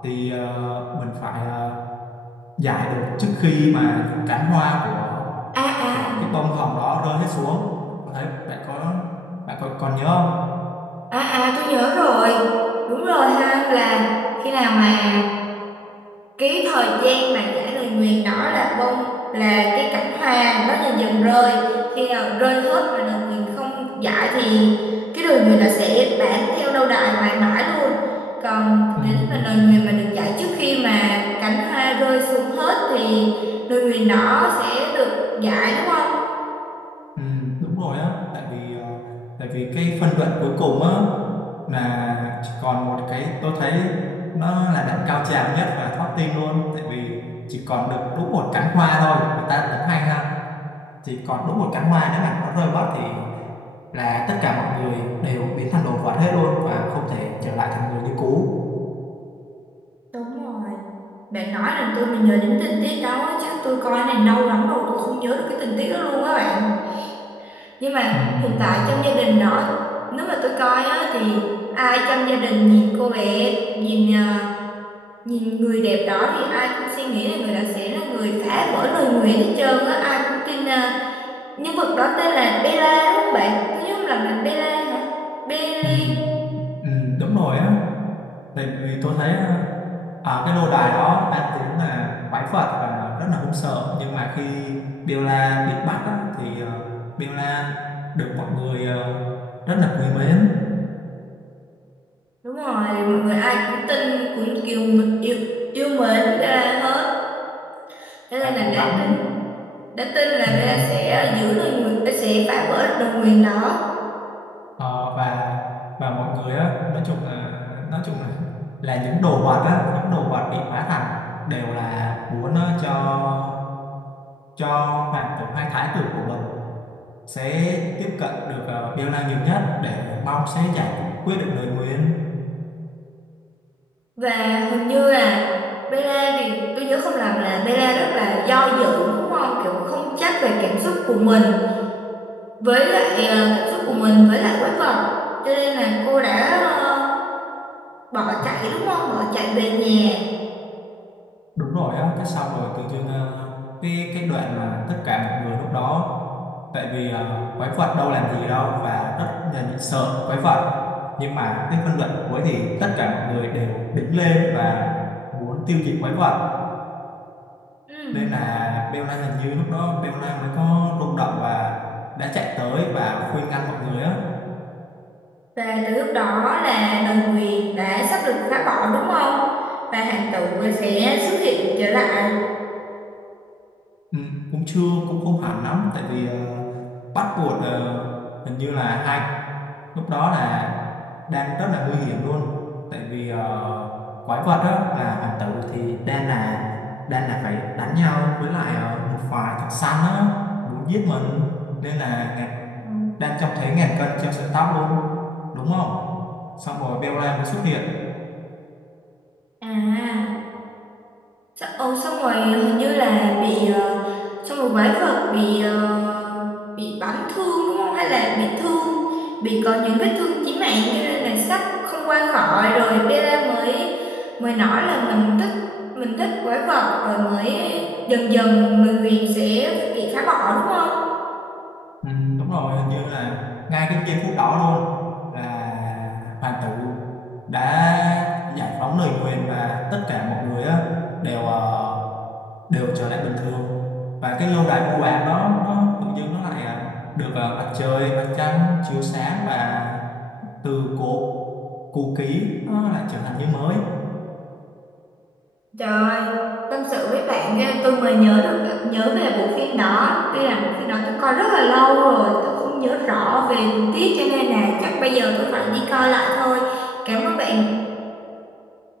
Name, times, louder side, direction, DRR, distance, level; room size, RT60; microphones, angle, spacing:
voice 1, 0.0-1.8 2.6-5.3 5.9-7.7 8.1-9.1 9.5-10.4 29.0-29.5 37.2-39.0 39.4-41.2 41.7-44.0 44.3-47.2 47.5-50.4 51.0-53.4 53.9-58.5 68.1-68.9 85.8-86.2 86.8-87.9 88.5-89.7 90.2-96.9 97.2-97.8 98.1-99.3 99.7-100.6 108.4-109.2 110.5-111.0 114.8-115.6 116.0-118.5 118.8-121.2 121.5-123.6 124.6-126.6 127.3-132.2 151.6-156.1 156.7-160.7 161.2-165.0 165.3-166.5 168.1-171.9 172.2-174.2 184.1-186.7 187.1-188.1 188.4-189.3 189.9-190.7 191.3-192.5 192.9-193.9 194.3-196.7 197.1-201.6 201.8-202.6 203.2-205.1 205.5-206.0 206.6-207.9 232.0-234.9 235.3-237.0 237.5-240.9 241.2-242.1 242.7-243.8 244.2-250.1 250.6-251.3 251.9-253.9, left 3 dB, 60° left, 1 dB, 1.6 m, -22 dB
voice 2, 5.5-6.2 11.1-12.5 12.9-14.1 14.4-15.3 16.4-28.0 28.4-36.2 60.1-60.9 61.3-67.1 67.4-68.2 68.4-69.7 70.1-74.5 75.2-85.1 85.4-86.2 102.4-105.4 105.7-107.1 107.9-109.3 109.9-113.8 134.2-135.5 135.9-141.9 142.6-145.1 145.4-147.1 148.1-150.3 167.9-168.3 175.6-182.4 202.8-203.1 209.6-210.3 211.6-216.5 216.8-225.5 225.9-231.0 255.7-256.4 256.7-267.6, right 1 dB, 20° right, -4 dB, 2.7 m, -19 dB
17.0 x 9.7 x 5.7 m, 2.8 s
wide cardioid pair, 180°, 9 cm